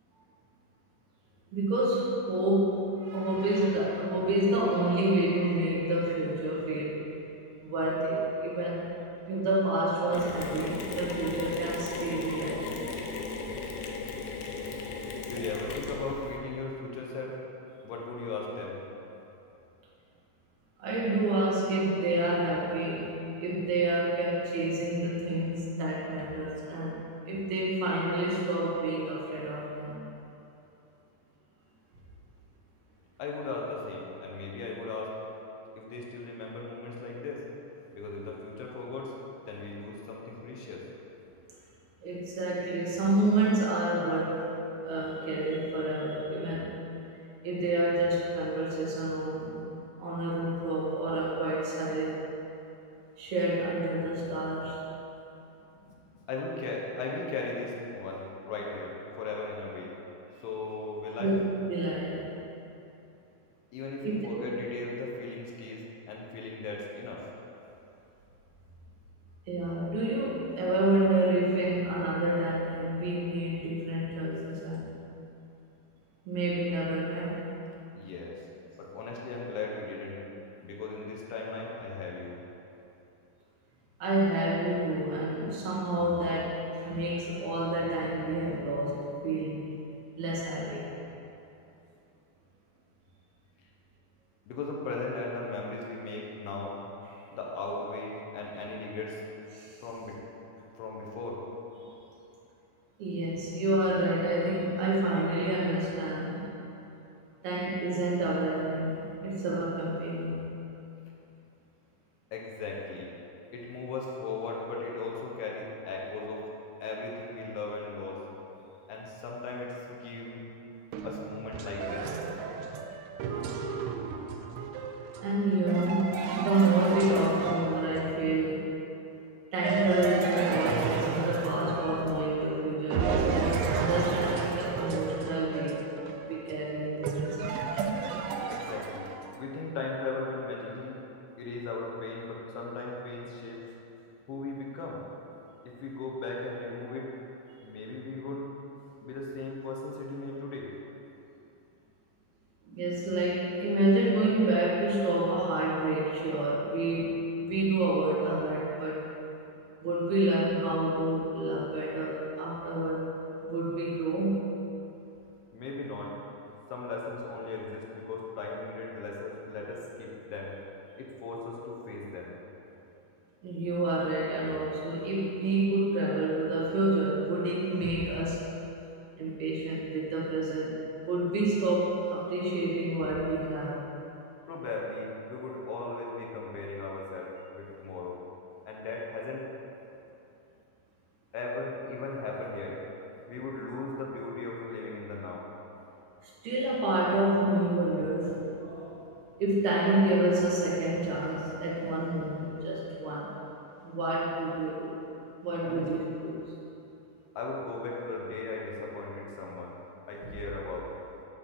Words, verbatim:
Because hope hope is the hope is the only way to make the future feel worth it. Even if the past was ugly, the future can still be amazing. Did you ever think about meeting your future self? What would you ask them? I do ask if they are happy, if they are kept chasing the things that matters, and if they finally stop being afraid of them. I would ask the same, and maybe I would ask if they still remember moments like this. Because if the future forgets, then we lose something precious. Exactly. Some moments are worth uh, carrying forever, even if they are just conversation on on a rooftop or a quiet silence shared under the stars. I will ca- I will carry this one right now, forever in a way. So will I? Will I? Even if we If forget details, the feeling stays, and feeling that's enough. Yeah. Do you ever wonder if in another timeline we made different choices and maybe never met? Yes, but honestly, I'm glad we didn't because in this timeline, I have you. I have you too, and somehow that makes all the time we have lost feel less heavy. Because the present and the memories we make now, the outweigh and any regrets from be- from before. Yes, you are right. I think I finally understand. Time isn't our enemy, it's our companion. Exactly. It moves us forward, but it also carries echoes of everything we love and lost. And sometimes it's give us moment like this. And you know, the more we talk, the more I feel time travel isn't about fixing the past or knowing the future. It's about understanding the emotional weight we carry in the present. Exactly. We think time travel will magically erase our pain, but sometimes pain shapes who we become. If we go back and remove it, maybe we would be the same person sitting here today. Yes, like imagine going back to stop a heartbreak. Sure, we we do avoid the hurt, but would we learn how to love better afterward? Would we grow? Maybe not. Some lessons only exist because time didn't let us, let us skip them. It forced us to face them. You are right, and also if we could travel to the future, would it make us impatient with the present? Would we stop appreciating what we have? Probably we would always be comparing ourselves with tomorrow, and that hasn't ever even happened yet. We would lose the beauty of living in the now. Still, a part of me wonders if time gave us a second chance at one moment, just one, what would you, what would you Honestly, choose? I would go back to the day I disappointed someone I care about.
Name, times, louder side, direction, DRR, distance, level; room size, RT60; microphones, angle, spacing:
voice 1, 1.5-7.0 7.6-8.9 9.3-12.7 20.8-23.1 23.4-26.9 27.3-30.0 42.0-44.5 44.8-46.7 47.4-49.6 50.0-52.2 53.2-54.8 61.2-61.4 61.7-62.3 64.0-64.5 69.5-74.9 76.3-77.5 84.0-89.7 90.2-90.9 99.5-99.8 103.0-106.5 107.4-110.4 125.2-128.7 129.5-135.8 136.2-137.6 152.6-159.0 159.8-163.1 163.4-164.5 173.4-178.4 179.2-183.8 196.2-199.0 199.4-203.4 203.8-205.0 205.4-206.3, right 1 dB, 65° right, -5 dB, 3.0 m, -29 dB
Mechanisms, 10.1-16.4, left 4 dB, 90° left, 2.2 m, -37 dB
voice 2, 15.2-17.4 17.8-18.8 33.2-35.1 35.8-37.4 37.9-39.1 39.5-40.8 55.8-59.9 60.4-61.3 63.7-67.2 77.9-78.4 78.8-80.2 80.6-82.4 94.5-96.7 97.3-99.2 99.8-100.2 100.8-101.4 112.3-113.1 113.5-116.4 116.8-118.2 118.9-120.4 121.0-122.1 138.5-139.1 139.4-140.9 141.4-143.6 144.3-145.0 145.6-147.1 147.6-148.5 149.0-150.7 165.5-166.1 166.7-170.5 171.0-172.3 184.5-188.2 188.6-189.4 191.3-192.8 193.3-195.4 205.6-206.1 207.4-209.7 210.1-210.9, left 3 dB, 75° left, -2 dB, 2.7 m, -37 dB
sound 1, 120.9-128.3 129.6-132.5 132.9-139.4, right 5 dB, 85° right, 2.5 m, -33 dB
10.5 x 3.9 x 5.9 m, 2.9 s
omnidirectional pair, 5.3 m